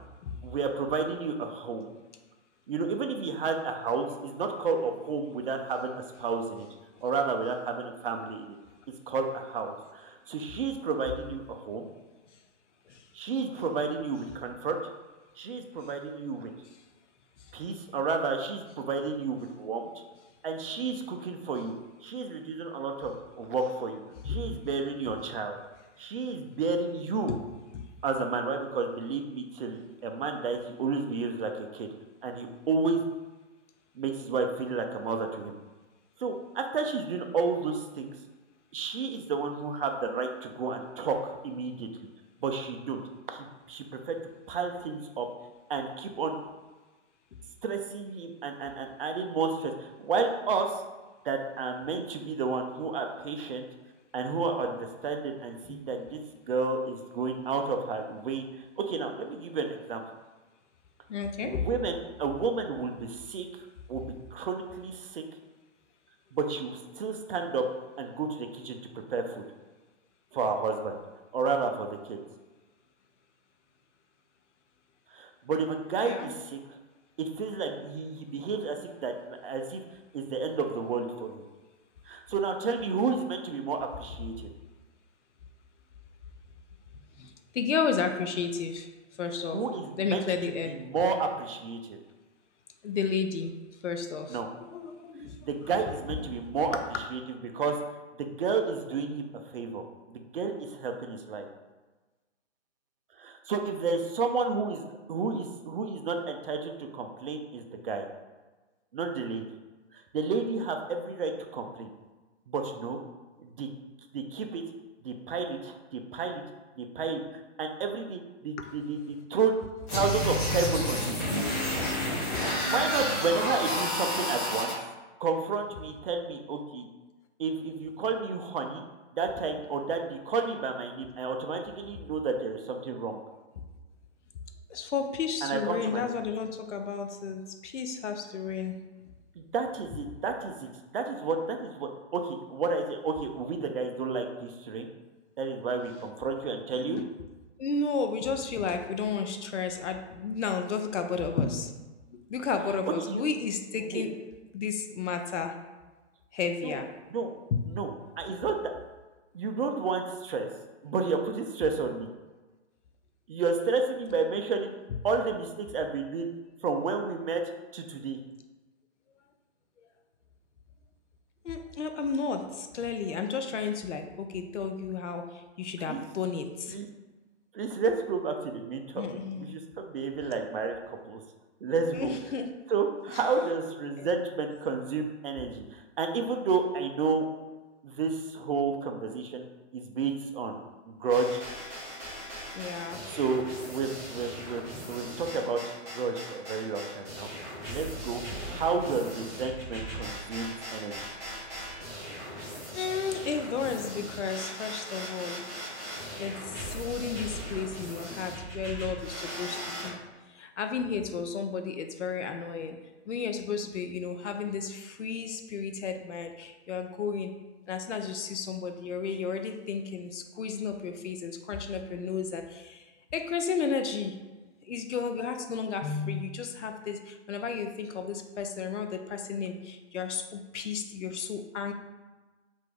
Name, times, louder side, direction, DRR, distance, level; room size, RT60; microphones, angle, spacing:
voice 1, 0.4-1.9 2.7-5.9 6.2-6.7 7.0-8.6 9.1-11.9 13.1-14.8 15.4-16.5 17.5-20.0 20.4-21.8 22.0-25.6 26.0-27.3 28.0-31.9 32.2-33.0 34.0-35.5 36.2-38.1 38.7-41.9 42.4-43.0 43.3-44.2 44.5-45.3 45.7-46.4 47.6-50.8 51.2-53.6 54.1-60.0 61.4-65.2 66.3-67.6 68.0-68.8 69.1-69.4 70.3-71.0 71.3-72.2 75.1-76.6 77.2-79.8 80.1-81.4 82.1-84.5 89.5-90.3 90.7-92.0 94.3-94.5 95.4-96.8 97.1-97.2 97.5-97.8 98.2-99.8 100.1-101.5 103.2-108.1 108.9-109.5 110.1-111.9 112.5-113.0 113.4-113.7 114.1-114.6 115.0-116.4 116.8-119.5 119.9-121.2 122.3-124.7 125.2-126.9 127.4-128.8 129.1-133.2 135.4-136.3 139.4-144.9 145.4-147.0 153.0-153.2 153.8-154.0 156.6-156.8 157.1-157.3 157.7-157.9 158.2-158.7 159.3-160.5 160.8-162.1 163.3-164.7 165.0-166.3 166.6-167.4 167.7-168.2 175.8-176.1 176.7-176.9 177.5-181.2 181.6-182.1 182.7-187.3 187.8-189.4 189.7-190.6 190.9-191.4 192.8-194.6 194.9-197.3 197.7-198.2 198.5-201.1, right 4 dB, 55° right, 5 dB, 0.4 m, -31 dB
voice 2, 61.1-61.7 75.9-76.3 87.2-88.9 89.2-89.6 90.0-90.7 92.8-93.5 93.8-95.7 96.2-96.3 96.7-96.8 118.6-118.7 121.8-122.7 134.7-138.7 146.7-147.0 147.6-151.7 152.1-154.1 154.5-155.5 156.3-156.9 157.5-157.6 171.4-176.8 178.9-179.6 181.9-182.5 184.0-184.2 192.5-193.0 198.3-198.6 202.3-210.0 210.3-212.8 213.1-217.3 217.7-222.9 223.1-224.2 224.6-231.7, left 6 dB, 80° left, 6 dB, 0.5 m, -33 dB
sound 1, 119.9-124.7, left 1 dB, 30° left, 1.2 m, -29 dB
sound 2, 191.1-209.9, right 1 dB, 10° right, 1.0 m, -39 dB
2.9 x 2.6 x 3.4 m, 1.2 s
hypercardioid pair, 135°, 35 cm